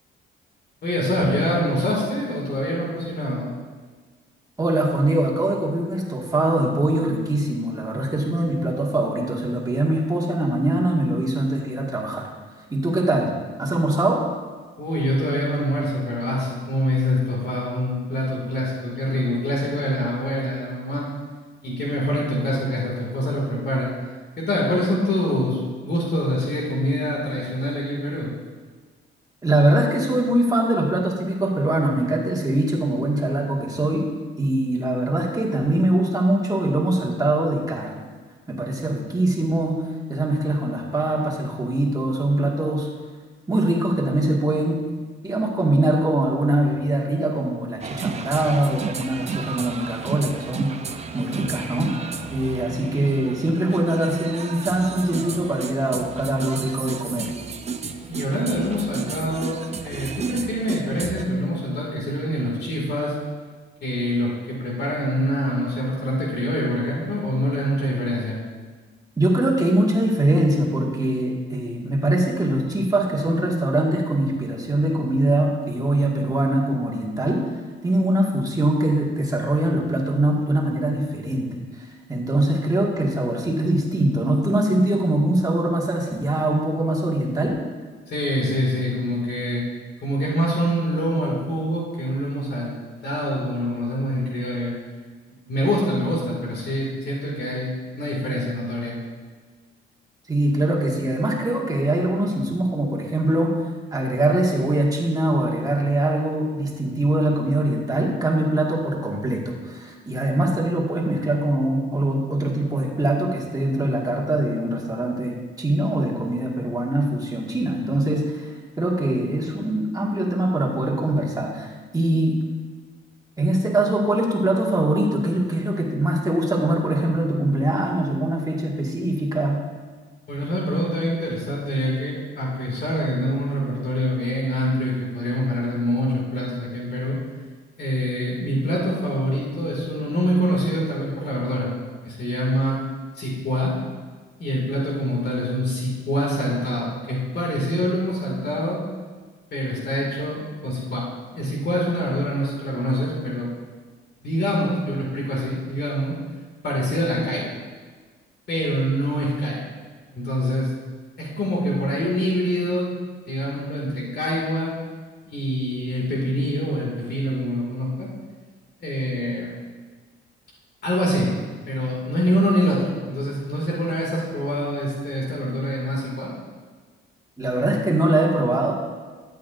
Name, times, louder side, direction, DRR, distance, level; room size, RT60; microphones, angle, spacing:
voice 1, 0.8-3.5 14.8-21.0 21.6-23.9 24.4-28.3 58.1-63.1 63.8-68.4 88.1-89.6 90.0-94.8 95.3-99.0 130.3-137.2 137.8-141.7 142.0-142.8 143.2-143.7 144.4-148.8 149.5-151.0 151.3-153.5 154.2-156.1 156.6-157.6 158.5-159.6 160.1-160.7 161.2-162.9 163.3-164.7 165.2-168.1 168.8-169.5 170.8-171.3 171.7-176.3, equal, 55° left, -3 dB, 2.4 m, -25 dB
voice 2, 4.6-12.3 12.7-13.3 13.6-14.2 29.4-34.1 34.4-38.1 38.5-42.9 43.5-44.8 45.2-50.7 51.1-57.3 69.2-77.5 77.8-87.6 100.3-103.6 103.9-122.4 123.4-129.6 177.4-178.7, right 1 dB, 20° right, -2 dB, 1.9 m, -22 dB
sound 1, 47.8-61.2, right 5 dB, 35° right, 0.6 m, -32 dB
13.5 x 8.6 x 2.6 m, 1.5 s
cardioid pair, 90°, 20 cm